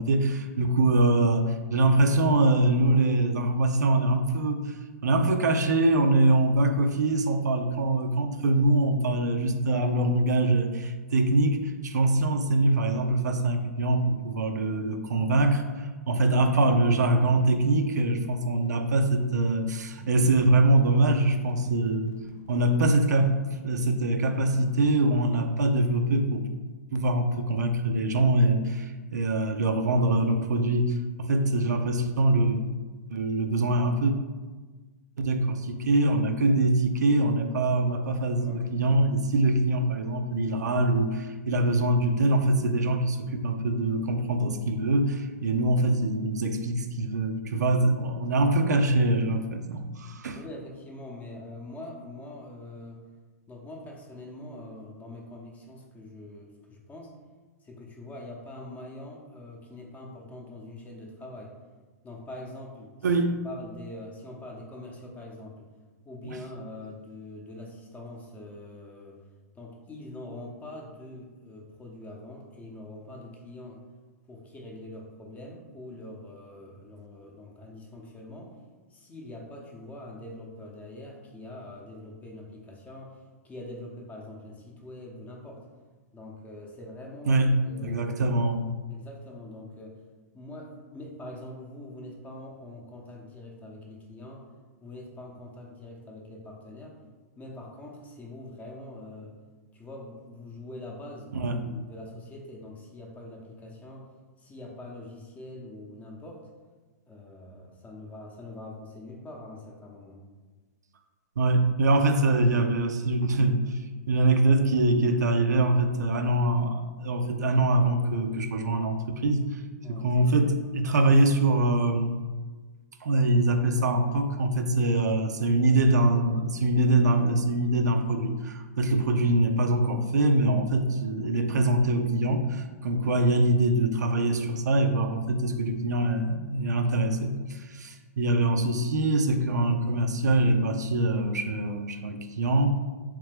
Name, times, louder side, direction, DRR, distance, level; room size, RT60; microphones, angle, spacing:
voice 1, 0.0-4.7 5.0-22.2 22.5-26.5 26.9-32.6 33.1-34.1 35.2-50.4 63.0-63.4 66.2-66.4 87.3-88.7 101.3-101.6 111.4-113.6 114.1-119.6 119.9-122.2 123.0-142.7, right 2 dB, 85° right, 6 dB, 0.4 m, -24 dB
voice 2, 9.7-10.0 38.3-38.7 48.6-48.9 49.2-49.4 50.3-53.0 53.5-57.1 57.6-61.5 62.0-62.9 63.4-65.7 66.0-69.2 69.6-73.8 74.3-78.5 78.9-83.2 83.4-85.6 86.1-88.3 88.9-90.0 90.3-94.4 94.8-97.0 97.4-99.4 99.7-104.1 104.4-106.5 107.1-110.2 119.8-120.1 132.9-133.2, left 1 dB, 15° left, -1 dB, 0.7 m, -43 dB
sound 1, 20.0-25.4, left 1 dB, 70° left, 0.8 m, -49 dB
3.2 x 3.2 x 3.3 m, 1.3 s
hypercardioid pair, 120°, 9 cm